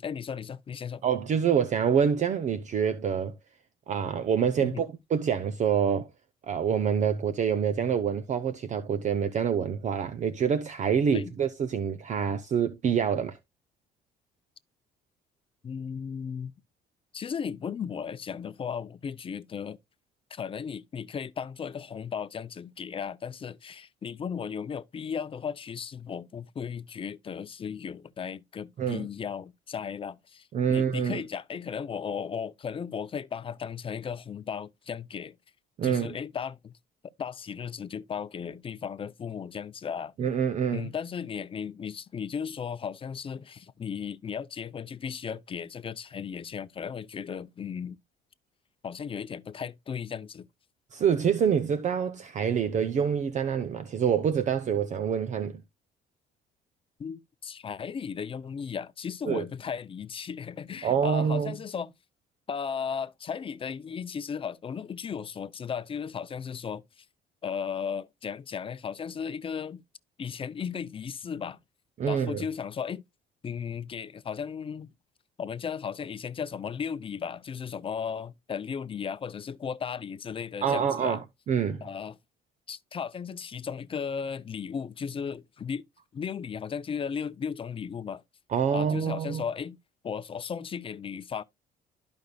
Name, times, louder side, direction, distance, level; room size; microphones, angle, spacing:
voice 1, 0.0-1.0 4.6-4.8 11.1-11.3 15.6-16.5 17.1-19.8 20.3-35.4 35.8-36.7 37.2-40.1 40.7-48.0 48.8-50.5 57.0-61.9 62.5-67.0 67.4-69.8 70.2-71.6 72.1-73.0 73.4-74.9 75.4-81.2 81.8-82.2 82.7-85.8 86.1-88.2 88.7-89.8 90.0-91.4, left 7 dB, 30° left, 0.6 m, -35 dB
voice 2, 1.0-3.3 3.9-6.1 6.5-13.4 28.8-29.1 30.5-31.2 35.8-36.2 40.2-40.9 50.9-55.6 59.3-59.4 60.8-61.5 72.0-72.5 80.6-81.2 81.5-81.8 88.5-89.4, right 7 dB, 45° right, 0.7 m, -26 dB
13.0 x 5.3 x 2.3 m
cardioid pair, 110°, 17 cm